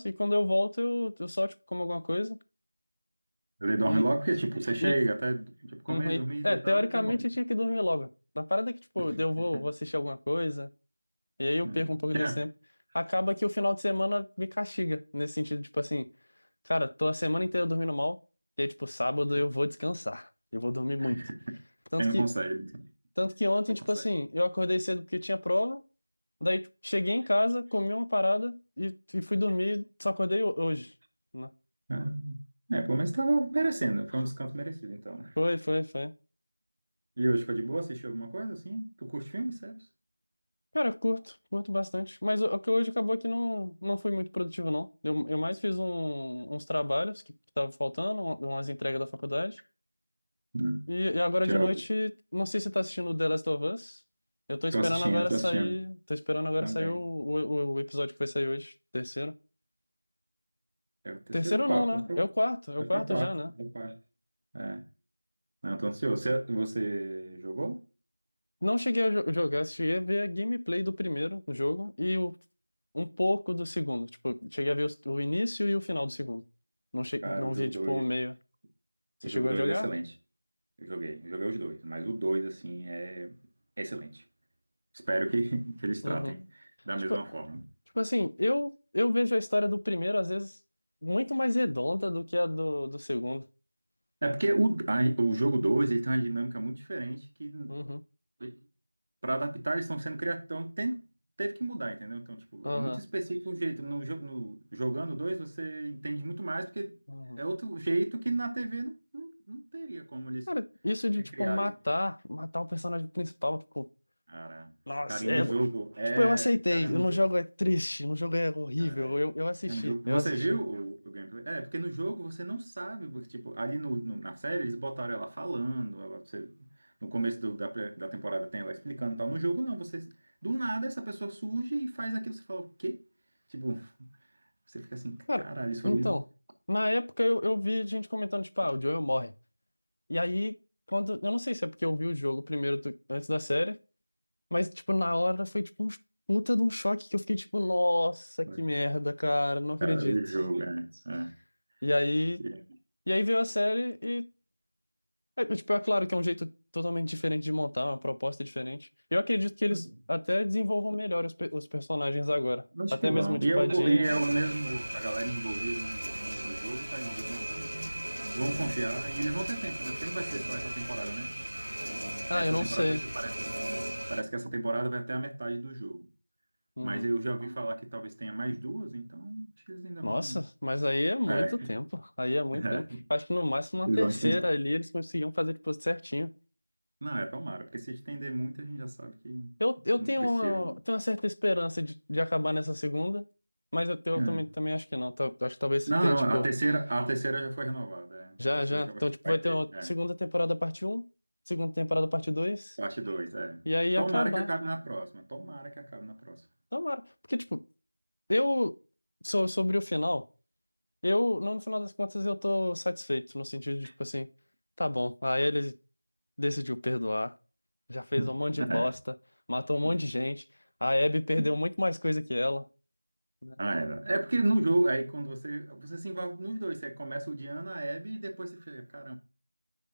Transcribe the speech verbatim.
e quando eu volto, eu, eu só, tipo, como alguma coisa. Ele dorme logo porque, tipo, você E, chega até, tipo, comer, uhum. dormir, É, deitar e teoricamente demora. eu tinha que dormir logo. Na parada é que, tipo, eu vou, vou assistir alguma coisa, e aí eu perco um pouco desse É, tempo. Acaba que o final de semana me castiga, nesse sentido, tipo assim, cara, tô a semana inteira dormindo mal, e aí, tipo, sábado eu vou descansar. Eu vou dormir muito. aí Tanto não que, consegue. tanto que ontem, Não tipo consegue. assim, eu acordei cedo porque tinha prova, daí tipo, cheguei em casa, comi uma parada e, e fui dormir, só acordei ho- hoje, né? É, é, pelo menos tava merecendo. Foi um descanso merecido, então. Foi, foi, foi. E hoje ficou de boa? Assistiu alguma coisa, assim? Tu curte filmes, séries? Cara, eu curto, curto bastante. Mas o o que hoje acabou que não, não fui muito produtivo, não. Eu, eu mais fiz um- uns trabalhos que estavam faltando, um- umas entregas da faculdade. Hum. E, e agora de Tirar o... noite, não sei se você tá assistindo The Last of Us. Eu tô Tô esperando assistindo, agora tô assistindo sair. Tô esperando agora sair o, também. o, o episódio que vai sair hoje. Terceiro. É o terceiro Terceiro ou não, quarto? né? É o quarto, é o Foi pro quarto já, quarto. né? É o quarto. É. Não, tô ansioso. Você, você jogou? Não cheguei a jo- jogar, cheguei a ver a gameplay do primeiro jogo e o, um pouco do segundo. Tipo, cheguei a ver os- o início e o final do segundo. Não, che, Cara, não o vi, jogo tipo, o dois, meio. Você o jogo chegou a dois é jogar? excelente. Eu joguei, eu joguei os dois, mas o dois, assim, é excelente. Espero que, que eles Uhum. tratem da Tipo, mesma forma. tipo assim, eu, eu vejo a história do primeiro, às vezes, muito mais redonda do que a do, do segundo. É porque o, a- o jogo dois ele tem uma dinâmica muito diferente que, Uhum. para adaptar, eles estão sendo criativos. Então, tem- teve que mudar, entendeu? Então, tipo, é muito Aham. específico o jeito. No, jo- no, jogando dois você entende muito mais, porque Uhum. é outro jeito que na T V não, não, não teria como eles Cara, isso de, tipo, criarem. matar, matar o personagem principal, tipo, Cara, cara, nossa, e no é, jogo tipo, eu é. aceitei. Cara, no No jogo. jogo é triste, no jogo é horrível. Cara, Eu, eu é no assisti, jogo. eu Você assisti. viu o, o gameplay? É, porque no jogo você não sabe, porque, tipo, ali no, no- na série eles botaram ela falando, ela, você, no começo do- da, pre- da temporada tem ela explicando e tal. No jogo não, você, do nada essa pessoa surge e faz aquilo, você fala, o quê? Tipo, você fica assim, Cara, caralho, isso foi. então, na época eu, eu vi gente comentando, tipo, ah, o Joel morre. E aí, quando. Eu não sei se é porque eu vi o jogo primeiro do- antes da série, mas, tipo, na hora foi, tipo, um puta de um choque que eu fiquei, tipo, nossa, que Foi. merda, cara, não Cara, o acredito. jogo, é. E aí. é. E aí veio a série e. É, tipo, é claro que é um jeito totalmente diferente de montar, uma proposta diferente. Eu acredito que eles até desenvolvam melhor os, pe- os personagens agora. Acho que Até mesmo, vão. E, tipo, a eu, e Jill. é o mesmo, a galera envolvida no, no jogo tá envolvida na série, então vamos confiar. E eles vão ter tempo, né? Porque não vai ser só essa temporada, né? Ah, eu Essa não temporada vai sei. ser, parece, parece que essa temporada vai até a metade do jogo. Mas Uhum. eu já ouvi falar que talvez tenha mais duas, então acho que eles ainda vão. Nossa, mas aí é muito É, tempo. Aí é muito é. tempo. Acho que no máximo uma Eles vão estender. terceira ali eles conseguiam fazer, tipo, certinho. Não, é tomara, porque se estender muito, a gente já sabe que Eu, eu não tenho precisa. uma, tenho uma certa esperança de, de acabar nessa segunda, mas eu, eu É. também, também acho que não. Tá- Acho que talvez Não, tenha, não, a tipo, terceira, a terceira já foi renovada. É. A já, terceira já. já vai, Então, tipo, vai vai ter ter. uma É. segunda temporada parte um, segunda temporada parte dois, Parte dois, é. e aí Tomara que acabar. acabe na próxima. Tomara que acabe na próxima. Tomara. Porque, tipo, eu, so- sobre o final, eu, não, no final das contas, eu tô satisfeito, no sentido de, tipo assim, tá bom, aí ele decidiu perdoar, já fez um monte de É. bosta, matou um monte de gente, a Abby perdeu muito mais coisa que ela, né? Ah, é. É porque no jogo, aí quando você, você se envolve nos dois, você começa odiando a Abby e depois você fica, caramba,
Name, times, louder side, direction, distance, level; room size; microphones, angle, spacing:
voice 1, 0.0-2.4 3.8-4.1 4.8-5.0 5.9-8.1 8.4-10.7 11.4-12.5 12.9-16.1 16.7-18.2 18.6-21.2 21.9-22.2 23.2-25.8 26.4-30.9 31.3-31.5 35.4-36.1 40.7-47.2 47.6-49.6 50.9-54.0 54.5-59.3 61.3-63.5 68.6-72.4 72.9-76.4 76.9-78.3 79.2-79.9 86.0-86.3 87.1-87.2 88.0-90.5 91.0-93.4 97.7-98.0 102.6-103.0 107.1-107.4 110.5-113.9 114.9-115.5 116.2-120.3 135.3-135.5 135.8-136.2 136.7-139.3 140.1-140.6 140.9-143.8 144.5-146.0 146.3-150.2 151.8-152.4 153.1-154.3 155.4-162.6 162.9-164.2 172.3-173.0 176.8-177.1 180.0-182.8 183.1-186.3 189.6-193.2 193.7-196.5 198.4-201.1 201.5-202.8 203.7-204.5 206.7-207.6 208.3-208.7 209.2-210.2 211.0-214.3 214.8-215.7 216.4-217.3 217.9-218.9 219.5-220.4 220.8-222.7 223.4-223.6, left 1 dB, 50° left, 0.4 m, -29 dB
voice 2, 3.6-7.2 9.4-9.6 11.6-12.4 21.0-21.6 22.0-22.9 24.0-24.1 31.9-32.4 32.7-35.3 37.2-39.8 50.5-50.8 51.5-51.7 54.7-55.8 56.6-57.0 61.0-62.2 62.9-63.3 63.6-63.9 64.5-64.8 65.6-67.8 77.2-78.1 79.2-80.1 80.8-83.3 83.8-84.2 84.9-86.4 86.9-87.6 94.2-97.7 98.4-98.5 99.2-101.0 101.4-106.9 107.4-110.5 111.3-111.7 114.3-114.7 115.1-117.2 118.8-119.1 119.7-126.5 127.0-130.0 130.4-133.0 133.5-133.9 134.7-136.2 148.5-148.6 149.8-151.3 152.4-152.6 159.7-159.8 162.7-168.0 168.3-171.4 172.3-173.3 174.1-176.1 176.8-180.4 181.3-181.7 182.5-183.0 183.9-184.4 187.0-189.5 189.9-190.7 194.1-194.4 195.9-199.9 202.8-203.6 204.0-206.4 213.8-213.9 218.2-218.3 218.6-218.9 219.8-219.9 221.4-221.5 223.6-229.2, right 2 dB, 30° right, 0.7 m, -32 dB
sound 1, 164.0-174.2, right 1 dB, 70° right, 0.5 m, -37 dB
9.5 x 5.3 x 2.6 m
figure-of-eight pair, 175°, 0 cm